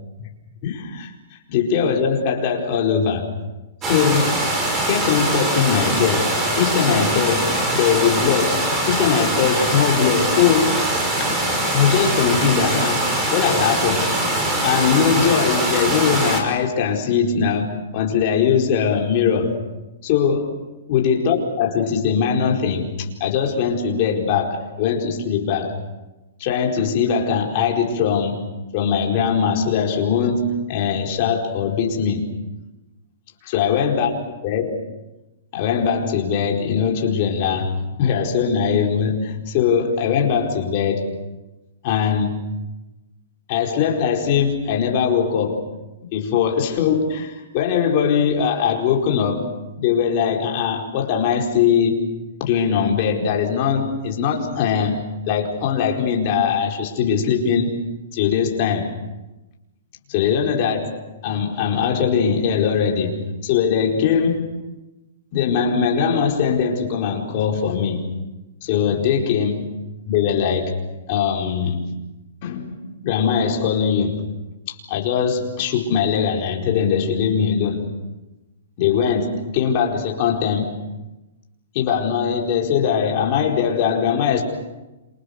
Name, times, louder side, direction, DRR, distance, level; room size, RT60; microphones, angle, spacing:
voice 1, 0.6-1.1 1.5-3.3 3.8-4.5 4.7-10.8 11.2-11.3 11.7-14.2 14.6-19.6 20.0-20.6 20.9-25.7 26.4-28.5 28.7-32.2 33.5-34.8 35.5-41.1 41.8-42.5 43.5-45.6 46.1-49.5 49.8-52.1 52.4-55.0 55.2-57.8 58.1-58.9 60.1-64.5 65.3-68.1 68.6-69.6 70.0-70.8 71.1-71.9 72.4-72.7 73.0-74.2 74.7-77.9 78.8-80.8 81.7-84.4, left 7 dB, 35° left, 0 dB, 4.7 m, -21 dB
sound 1, 3.8-16.4, right 1 dB, 15° right, 5.1 m, -22 dB
29.0 x 27.5 x 6.7 m, 1.0 s
hypercardioid pair, 170°, 0 cm